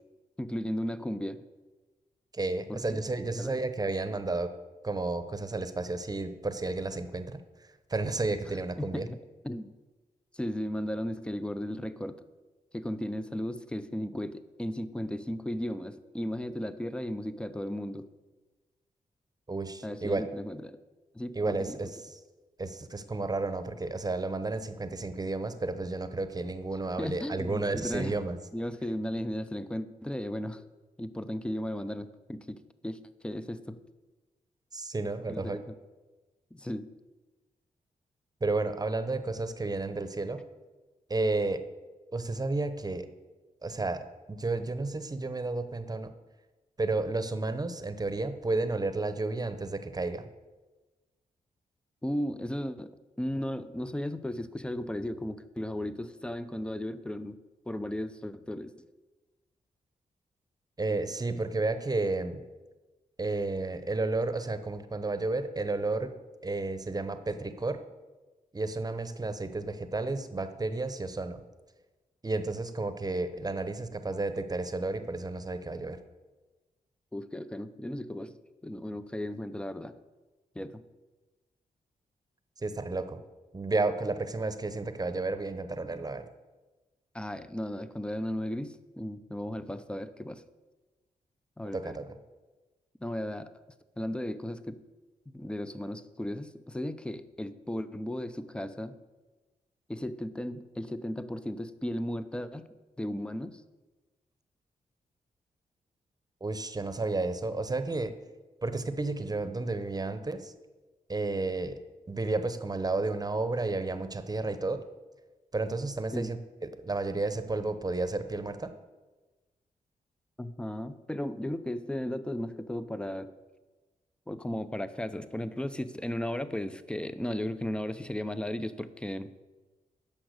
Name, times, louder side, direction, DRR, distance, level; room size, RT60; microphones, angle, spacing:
voice 1, 0.4-1.4 2.7-3.0 3.4-3.5 8.8-9.2 9.4-9.7 10.3-12.2 12.7-18.1 19.8-20.8 21.1-21.3 21.6-21.8 27.0-28.1 28.5-30.6 31.0-33.8 35.3-35.8 36.5-36.9 52.0-52.9 53.2-57.4 57.6-58.7 77.1-78.3 78.6-79.9 80.5-80.8 87.1-90.4 91.6-92.0 93.0-93.5 94.0-94.8 95.3-98.9 99.9-102.7 103.0-103.6 116.1-116.3 120.4-123.3 124.3-129.3, left 1 dB, 5° left, 12 dB, 0.7 m, -35 dB
voice 2, 2.3-4.5 4.8-7.4 7.9-9.1 19.5-20.2 21.3-22.2 22.6-28.4 34.7-35.6 38.4-40.4 41.1-41.6 42.1-43.1 43.6-44.0 44.3-46.1 46.8-50.3 60.8-62.4 63.2-66.1 66.4-67.8 68.5-71.4 72.2-76.0 82.6-83.2 83.5-86.3 91.7-92.1 106.4-108.1 108.6-110.5 111.1-111.8 112.1-114.8 115.5-116.4 116.8-118.7, right 3 dB, 25° right, 10 dB, 1.0 m, -32 dB
10.0 x 6.1 x 6.6 m, 1.2 s
cardioid pair, 65°, 14 cm